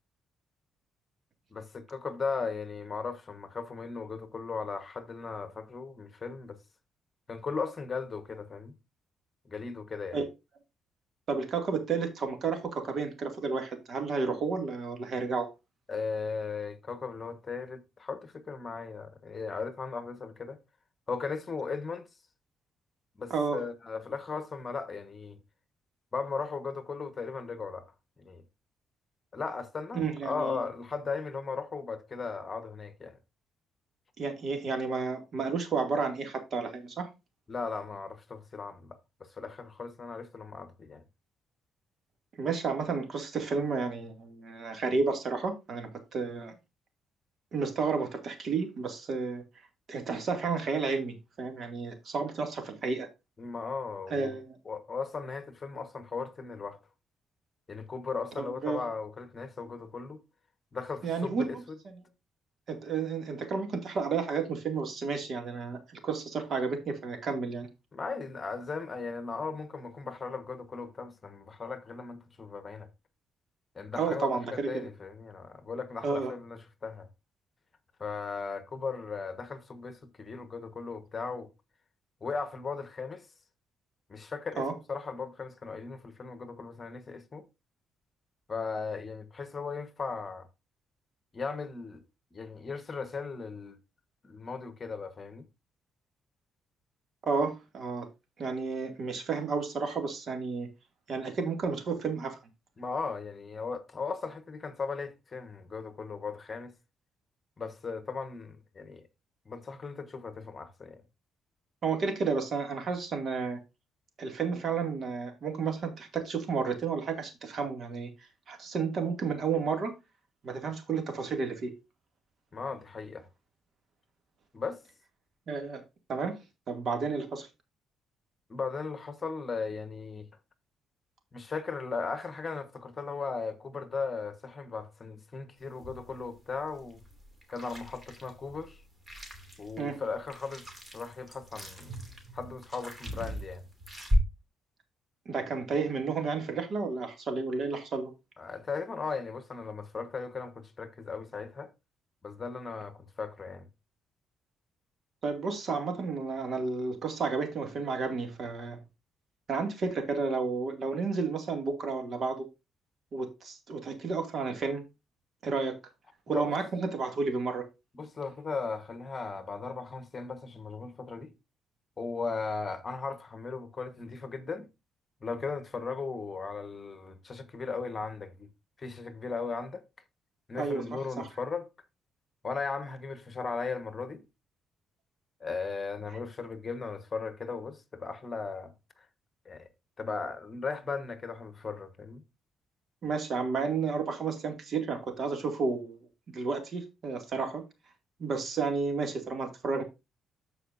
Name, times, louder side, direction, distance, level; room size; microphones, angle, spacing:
voice 1, 1.5-6.6 7.3-8.7 9.4-10.2 15.9-20.6 21.1-22.0 23.2-25.4 26.1-27.9 28.2-28.4 29.3-33.2 37.5-39.0 39.3-41.0 53.4-54.4 54.6-56.8 57.7-60.2 60.7-61.8 67.9-72.9 73.7-77.1 78.0-81.5 82.2-83.2 84.1-87.4 88.5-90.5 91.3-92.0 92.3-93.8 94.3-95.4 102.8-106.7 107.6-109.0 109.5-111.0 122.5-123.3 124.5-124.8 128.5-130.3 131.3-137.0 137.5-138.8 139.6-140.7 140.9-141.9 142.3-143.6 148.4-151.7 152.2-153.6 166.3-166.5 167.9-171.3 172.0-174.7 175.2-178.5 178.8-179.8 180.5-181.7 182.4-184.2 185.4-189.1 189.4-189.7 190.0-192.2, left 4 dB, 35° left, 1.3 m, -37 dB
voice 2, 11.3-15.5 23.3-23.6 29.9-30.6 34.2-37.1 42.3-46.5 47.5-49.4 49.9-53.1 54.1-54.6 58.4-58.8 61.0-61.6 62.7-67.7 74.0-74.7 76.0-76.3 84.6-84.7 97.3-98.1 98.4-100.7 101.1-102.4 111.8-113.6 114.2-118.1 118.5-119.9 120.4-121.7 125.5-125.8 126.1-126.4 126.7-127.5 139.8-140.0 145.3-148.1 155.2-158.8 159.5-162.5 163.1-164.8 165.4-165.8 166.3-167.6 180.6-181.3 193.0-196.0 196.3-197.6 198.2-199.8, right 4 dB, 55° right, 2.3 m, -31 dB
sound 1, 135.6-144.2, equal, 20° right, 2.9 m, -38 dB
14.0 x 4.9 x 2.6 m
cardioid pair, 90°, 0 cm